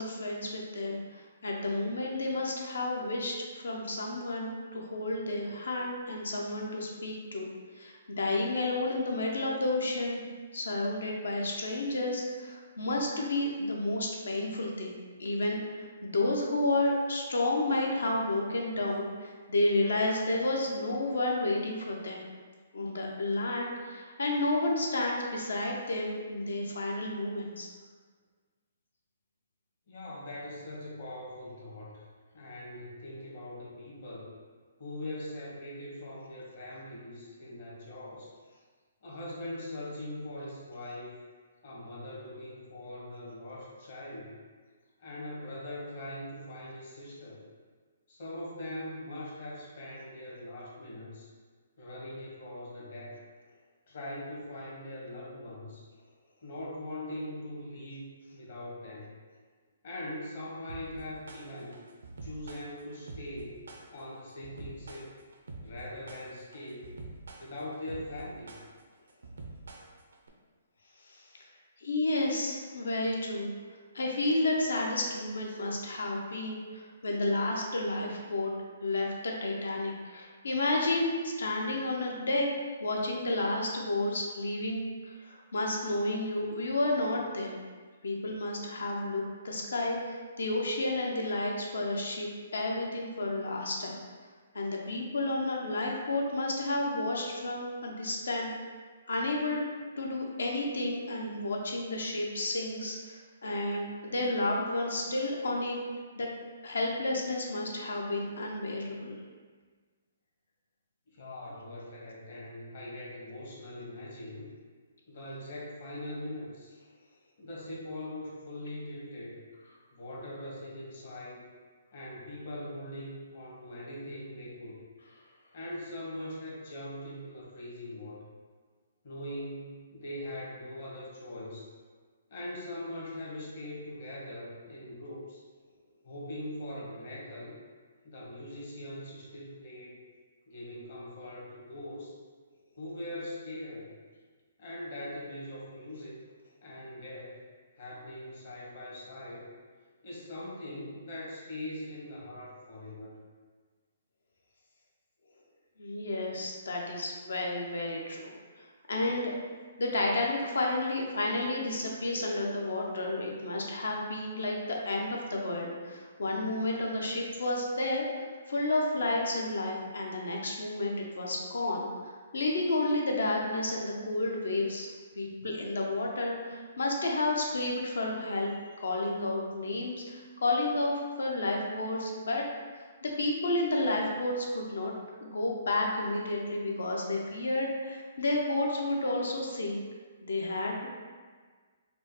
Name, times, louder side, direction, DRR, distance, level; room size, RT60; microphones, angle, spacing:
voice 1, 0.0-7.5 7.8-10.2 10.5-22.2 22.7-27.7 71.1-71.2 71.8-73.5 73.9-78.5 78.8-82.5 82.8-84.8 85.2-87.6 88.0-92.3 92.5-94.0 94.5-98.5 99.1-99.6 100.0-105.8 106.2-106.3 106.6-109.2 155.8-159.3 159.8-174.9 175.2-182.5 183.0-184.9 185.2-189.8 190.2-190.9, left 2 dB, 80° left, 0 dB, 0.7 m, -31 dB
voice 2, 29.9-32.0 32.3-34.3 34.8-38.3 39.0-41.2 41.6-44.3 45.0-47.4 48.1-51.3 51.8-53.2 53.9-55.8 56.4-58.0 58.3-59.1 59.8-61.8 62.2-63.6 63.9-65.1 65.6-66.9 67.4-68.6 111.1-114.5 115.1-116.8 117.4-119.4 119.9-121.5 121.9-124.8 125.5-128.3 129.0-131.7 132.3-135.4 136.0-137.5 138.0-140.0 140.5-142.1 142.8-143.9 144.6-146.2 146.6-147.4 147.7-149.5 150.0-153.2, left 1 dB, 60° left, -5 dB, 1.2 m, -41 dB
sound 1, 60.7-70.3, right 3 dB, 80° right, 0.5 m, -46 dB
4.2 x 2.2 x 3.0 m, 1.5 s
hypercardioid pair, 145°, 0 cm